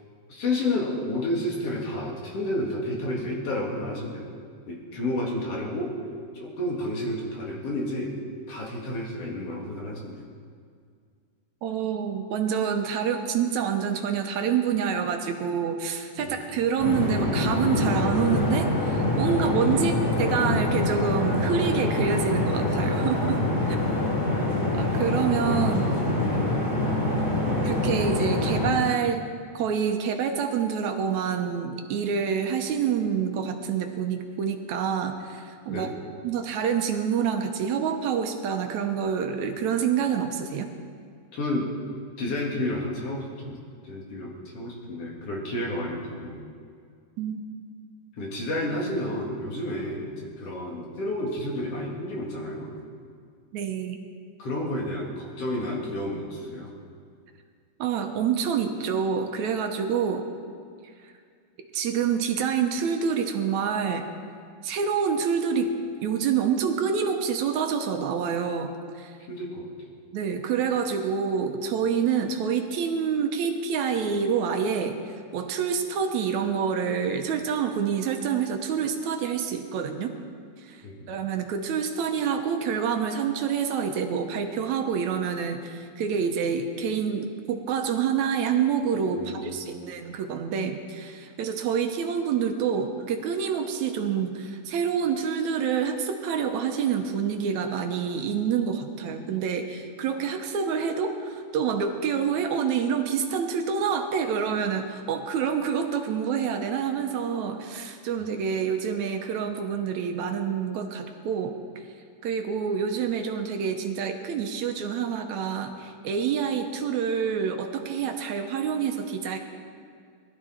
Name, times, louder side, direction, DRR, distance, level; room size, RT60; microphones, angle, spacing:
voice 1, 0.3-4.3 4.7-5.9 6.3-8.1 8.5-10.2 16.2-16.4 19.8-19.9 23.6-23.7 35.7-35.9 41.3-41.7 42.2-43.5 43.8-46.4 48.1-52.8 54.4-56.7 69.3-69.7 80.8-81.1 89.1-89.9, left 1 dB, 55° left, -2 dB, 3.1 m, -31 dB
voice 2, 11.6-19.9 20.2-23.4 24.7-25.9 27.6-29.2 29.5-35.9 36.2-40.7 47.2-47.5 53.5-54.0 57.8-60.3 61.7-64.1 64.6-65.7 66.0-69.1 70.1-74.9 75.3-80.1 80.7-80.8 81.1-111.5 112.2-119.4, right 7 dB, 75° right, 5 dB, 2.2 m, -27 dB
sound 1, 16.8-28.7, left 2 dB, 20° left, 2.9 m, -25 dB
19.5 x 13.0 x 4.3 m, 2.1 s
omnidirectional pair, 3.5 m